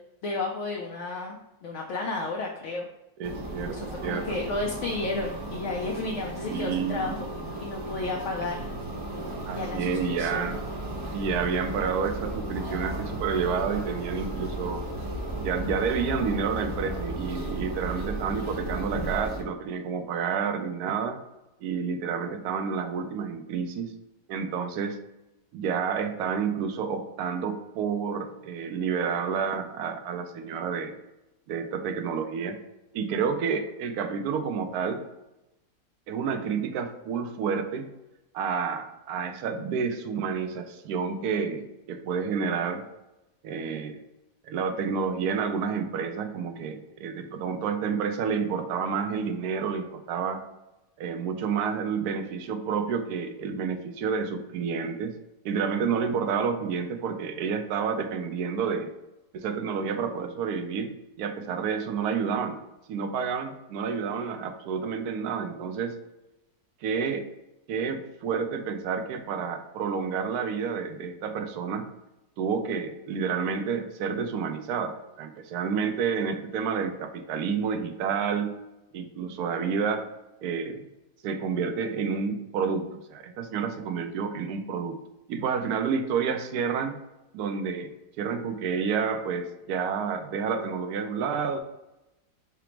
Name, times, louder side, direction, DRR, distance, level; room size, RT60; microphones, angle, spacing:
voice 1, 0.2-2.8 3.7-7.3 7.6-8.7 9.5-10.5, left 3 dB, 65° left, 1 dB, 0.8 m, -32 dB
sound 1, 3.2-19.4, right 1 dB, 20° right, 0.6 m, -35 dB
voice 2, 3.2-4.4 6.5-7.2 9.5-10.6 11.1-14.9 15.4-21.2 21.6-23.9 24.3-25.0 25.5-30.9 31.5-32.6 32.9-35.0 36.1-37.9 38.3-42.8 43.4-44.0 44.4-50.4 51.0-55.1 55.4-58.9 59.3-60.9 61.2-62.6 62.9-65.9 66.8-67.2 67.7-71.9 72.4-78.5 78.9-80.1 80.4-80.8 81.2-85.0 85.3-87.0 87.3-91.6, right 6 dB, 80° right, 7 dB, 1.1 m, -29 dB
5.8 x 2.0 x 4.4 m, 0.94 s
omnidirectional pair, 1.6 m